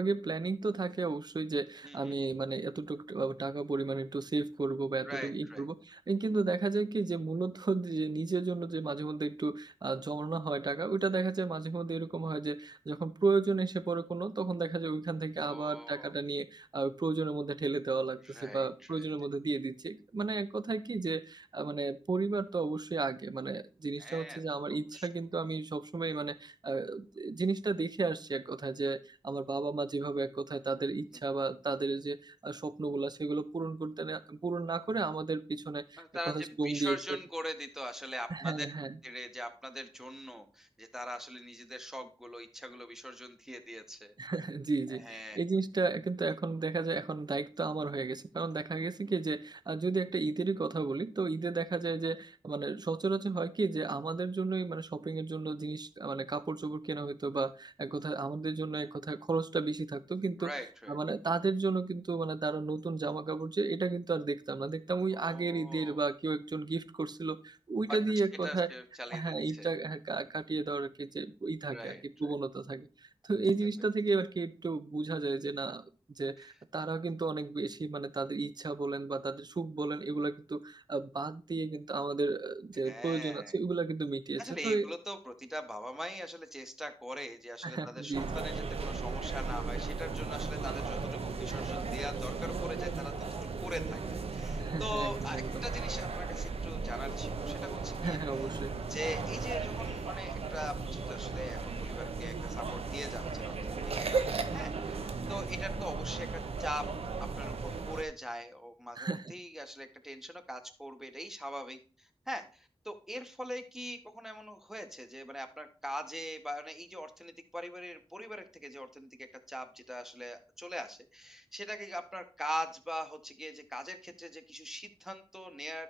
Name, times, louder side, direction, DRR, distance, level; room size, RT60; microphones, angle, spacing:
voice 1, 0.0-37.0 38.3-38.9 44.2-60.5 60.9-68.7 69.1-84.9 87.6-88.5 94.6-95.7 98.0-98.7 109.0-109.3, right 3 dB, 45° right, 14 dB, 0.6 m, -33 dB
voice 2, 1.8-2.1 5.0-5.6 15.4-16.1 18.2-19.0 24.0-24.4 24.9-25.1 36.0-38.7 39.0-44.1 44.9-45.4 60.4-61.0 65.1-66.0 67.9-68.0 68.4-69.7 71.7-72.0 82.8-83.5 84.4-98.6 98.8-106.9 107.2-125.8, equal, 5° right, 7 dB, 1.3 m, -42 dB
sound 1, 88.1-108.0, right 4 dB, 90° right, 0.7 m, -36 dB
11.5 x 6.2 x 3.2 m, 0.36 s
wide cardioid pair, 70°, 10 cm